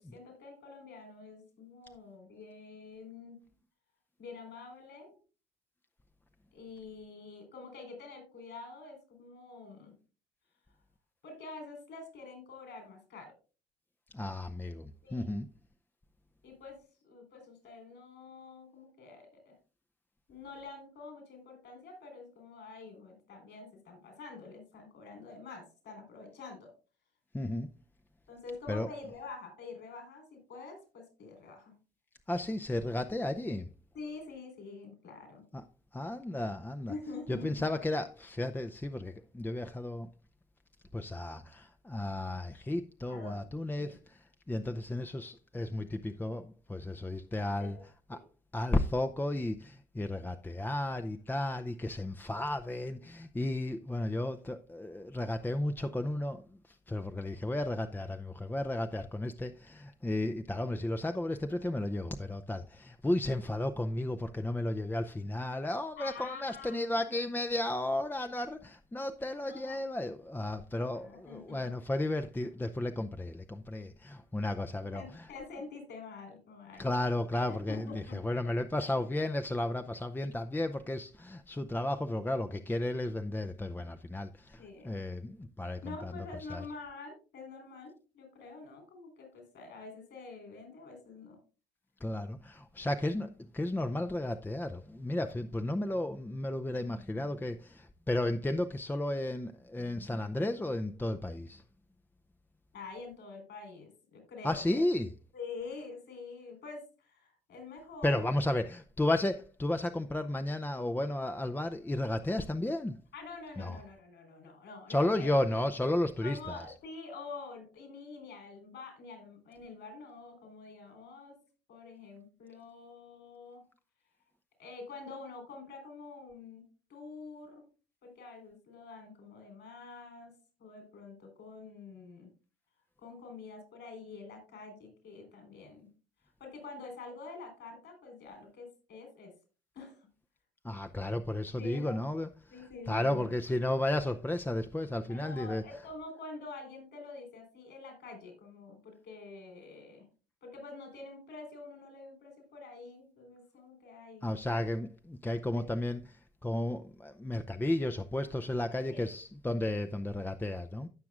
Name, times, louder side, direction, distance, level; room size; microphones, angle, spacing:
voice 1, 0.0-3.4 4.2-5.2 6.5-9.9 11.2-13.3 15.0-15.3 16.4-16.8 17.0-19.5 20.3-26.7 28.3-31.7 33.9-35.4 36.9-37.7 43.1-43.5 43.8-44.0 47.4-47.8 48.1-48.2 66.0-67.1 69.4-69.8 71.0-71.7 74.9-77.1 77.5-78.2 78.9-79.2 84.6-84.9 85.8-91.4 102.7-104.8 105.3-108.2 113.1-115.3 116.2-121.4 121.7-123.7 124.6-127.6 128.0-132.3 133.0-135.9 136.4-139.3 139.7-140.1 141.6-142.0 142.5-143.4 145.1-150.1 150.4-154.6 155.5-155.6 158.9-159.1, left 4 dB, 60° left, 4.3 m, -47 dB
voice 2, 14.1-15.5 27.3-27.7 28.7-28.9 32.3-33.7 35.5-35.6 35.9-36.9 37.3-40.1 40.9-47.8 48.1-48.2 48.5-75.2 76.8-86.3 86.5-86.6 92.0-101.6 104.4-105.1 108.0-113.0 113.6-113.8 114.9-116.6 140.6-142.3 142.6-145.6 154.2-160.9, left 1 dB, 10° left, 0.6 m, -33 dB
16.0 x 5.9 x 2.5 m
hypercardioid pair, 60°, 21 cm